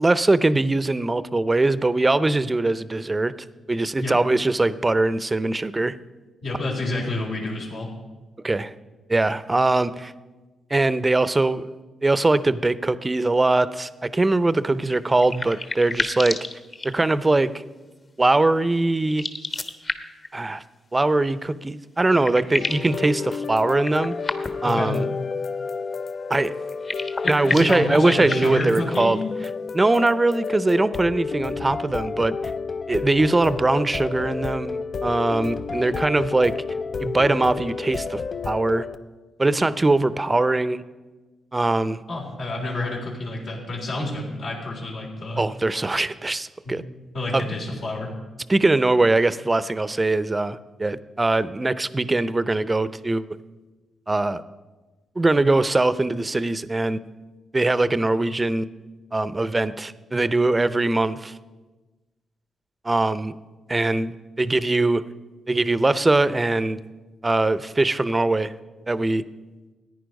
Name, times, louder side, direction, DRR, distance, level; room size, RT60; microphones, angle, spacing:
voice 1, 0.0-3.4 3.7-6.0 8.4-8.7 9.1-10.1 10.7-11.7 12.0-16.4 16.8-17.5 18.2-19.3 20.3-20.6 20.9-24.1 24.6-25.1 26.3-26.5 27.3-29.2 29.7-32.4 32.9-36.6 37.0-38.2 38.5-38.9 39.4-40.8 41.5-42.0 45.4-46.8 47.3-47.5 48.5-53.3 54.1-54.4 55.2-57.0 57.5-58.7 59.1-61.3 62.8-63.4 63.7-65.0 65.5-66.8 67.2-68.5 68.9-69.2, right 2 dB, 25° right, 15 dB, 0.6 m, -21 dB
voice 2, 6.4-7.9 24.6-25.0 27.2-29.2 42.1-45.4 46.7-46.8 47.1-48.1, left 2 dB, 75° left, -3 dB, 3.5 m, -29 dB
sound 1, 14.9-17.4 19.0-20.3 21.6-21.7 22.0-22.9 23.8-24.8 26.7-28.8, left 2 dB, 35° left, 1.1 m, -30 dB
sound 2, 22.5-39.0, left 4 dB, 50° left, 0.5 m, -30 dB
14.5 x 9.8 x 5.3 m, 1.2 s
cardioid pair, 70°, 0 cm